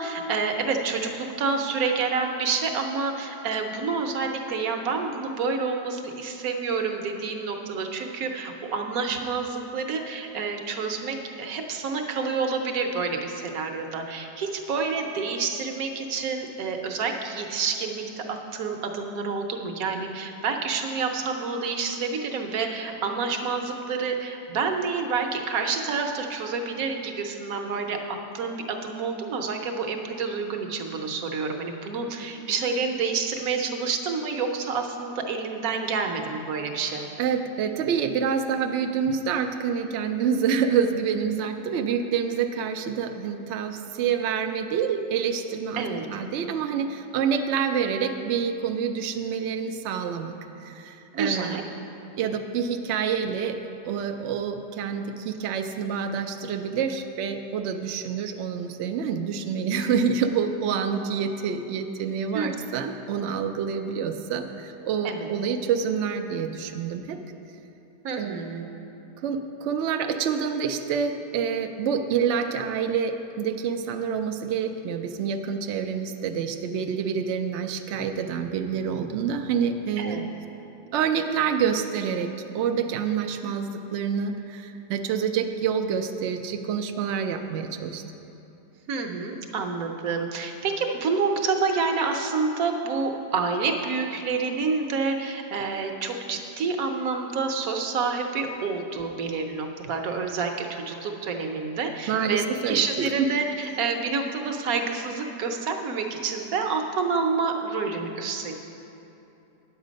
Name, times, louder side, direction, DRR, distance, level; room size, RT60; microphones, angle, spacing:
voice 1, 0.0-37.1 45.8-46.0 51.1-51.6 62.3-62.5 62.8-62.9 65.0-65.3 68.0-68.6 80.0-80.2 88.9-108.6, right 4 dB, 65° right, 4 dB, 1.1 m, -28 dB
voice 2, 37.2-50.4 50.6-51.6 52.2-53.6 53.8-67.2 68.2-68.3 69.2-80.2 80.9-82.3 82.5-88.0 102.1-103.3, right 7 dB, 80° right, 6 dB, 0.6 m, -27 dB
9.6 x 7.4 x 5.1 m, 2.9 s
omnidirectional pair, 1.8 m